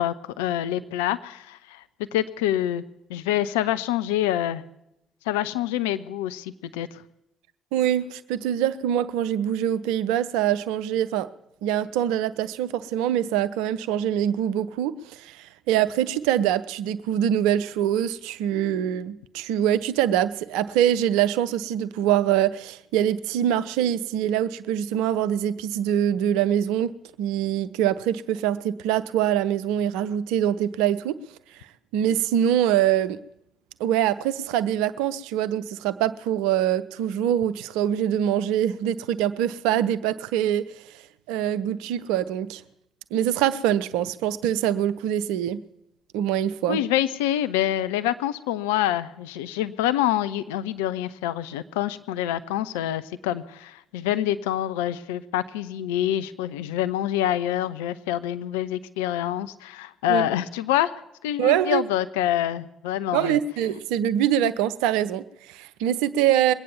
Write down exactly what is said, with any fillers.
heu, q heu, les plats. Peut-être que je vais ça va changer, heu, ça va changer mes goûts aussi peut-être. Oui, je peux te dire que moi, quand j'ai bougé aux Pays-Bas, ça a changé enfin, il y a un temps d'adaptation forcément, mais ça a quand même changé mes goûts beaucoup et après tu t'adaptes, tu découvres de nouvelles choses, tu tu ouais, tu t'adaptes. Après, j'ai de la chance aussi de pouvoir, heu, il y a des petits marchés ici et là où tu peux justement avoir des épices de de la maison qui qu'après tu peux faire tes plats toi à la maison et rajouter dans tes plats et tout. Mais sinon, heu, ouais, après ce sera des vacances, tu vois? Donc ce sera pas pour, heu, toujours où tu seras obligé de manger des trucs un peu fades et pas très, heu, goûtus, quoi, donc mais ce sera fun, je pense. Je pense que ça vaut le coup d'essayer, au moins une Oui, je fois. vais essayer. Beh, les vacances pour moi, heu, j'ai j'ai vraiment envie envie de rien faire. Je quand je prends des vacances, heu, c'est comme je vais me détendre, je vais pas cuisiner, je préf je vais manger ailleurs, je vais faire des nouvelles expériences. Heu, Oui. tu vois ce que je veux Ouais, dire? ouais. Donc heu, Non, vraiment, mais heu c'est c'est le but des vacances, tu as raison. Mais c'était, heu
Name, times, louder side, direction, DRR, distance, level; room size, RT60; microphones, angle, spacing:
voice 1, 0.0-1.8 2.1-2.8 3.1-4.6 5.3-7.0 46.7-60.9 61.2-63.4, left 12 dB, 75° left, 12 dB, 0.6 m, -26 dB
voice 2, 7.7-11.3 11.6-26.9 27.2-31.1 31.9-33.2 33.8-40.6 41.3-42.6 43.1-45.6 46.1-46.8 60.1-60.2 61.4-61.8 63.1-66.5, right 10 dB, 70° right, 14 dB, 0.5 m, -24 dB
22.0 x 9.2 x 7.1 m, 0.82 s
figure-of-eight pair, 45°, 0 cm